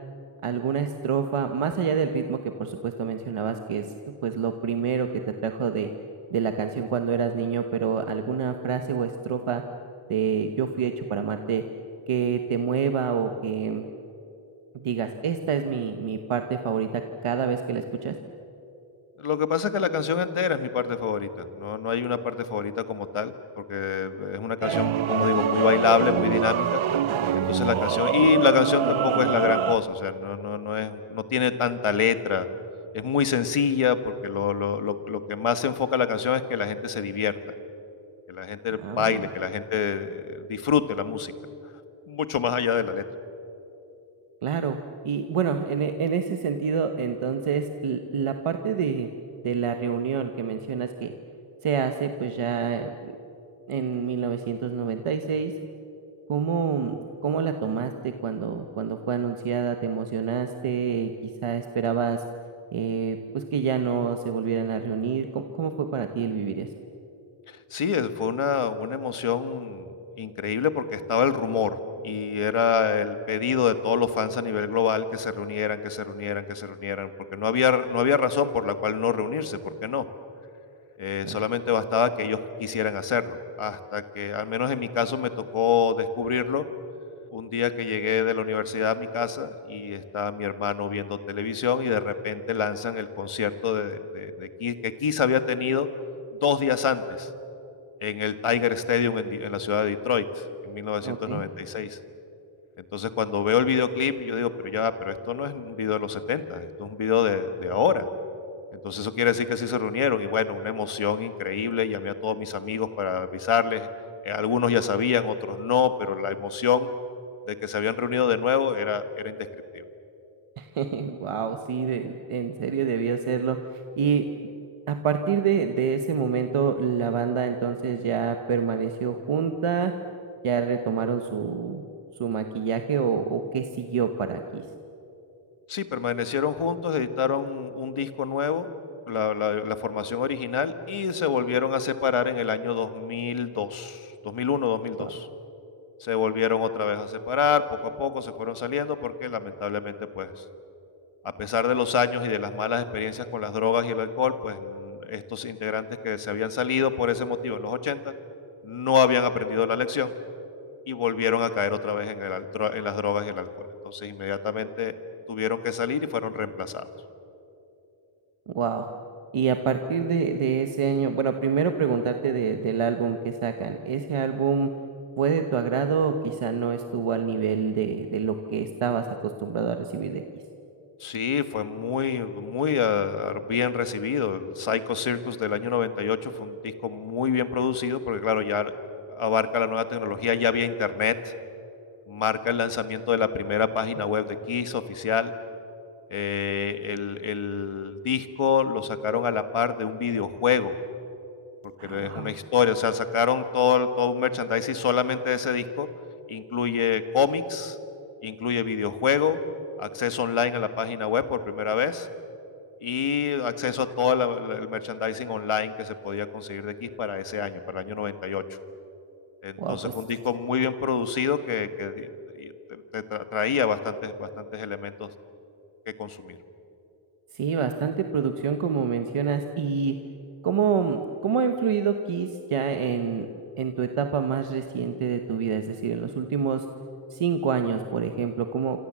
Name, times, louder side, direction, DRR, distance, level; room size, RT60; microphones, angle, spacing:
voice 1, 0.4-3.9 4.2-5.1 5.4-5.9 6.3-9.6 10.1-11.6 12.1-13.8 14.7-18.1 38.8-39.2 44.4-44.8 45.0-49.1 49.4-51.1 51.6-53.1 53.7-55.5 56.3-62.2 62.7-66.7 81.2-81.4 101.0-101.4 120.6-123.6 124.0-124.2 124.9-129.9 130.4-131.8 132.2-134.6 145.0-145.1 168.5-168.9 169.3-174.7 175.2-180.2 201.8-202.3 219.6-219.9 227.3-230.0 230.4-233.3 233.6-236.6 237.1-238.8, right 7 dB, 90° right, 7 dB, 1.2 m, -27 dB
voice 2, 19.2-26.8 27.3-32.5 32.9-37.3 38.3-41.3 42.1-43.0 67.7-71.8 72.0-80.0 81.0-86.6 87.3-95.9 96.4-97.3 98.0-102.0 102.8-108.1 108.7-113.9 114.2-116.9 117.5-119.4 119.7-119.8 135.7-138.7 139.1-145.3 146.0-150.3 151.4-158.1 158.6-160.1 160.9-163.5 163.8-164.9 165.3-166.9 181.0-188.7 189.1-191.1 192.1-195.3 196.1-200.7 201.9-205.9 206.3-207.8 208.2-209.4 209.8-212.1 212.8-218.4 219.4-225.1 226.0-226.4, left 7 dB, 80° left, 11 dB, 1.5 m, -26 dB
sound 1, 24.6-29.8, right 10 dB, 70° right, 0.7 m, -24 dB
27.0 x 27.0 x 7.5 m, 2.9 s
wide cardioid pair, 85°, 50 cm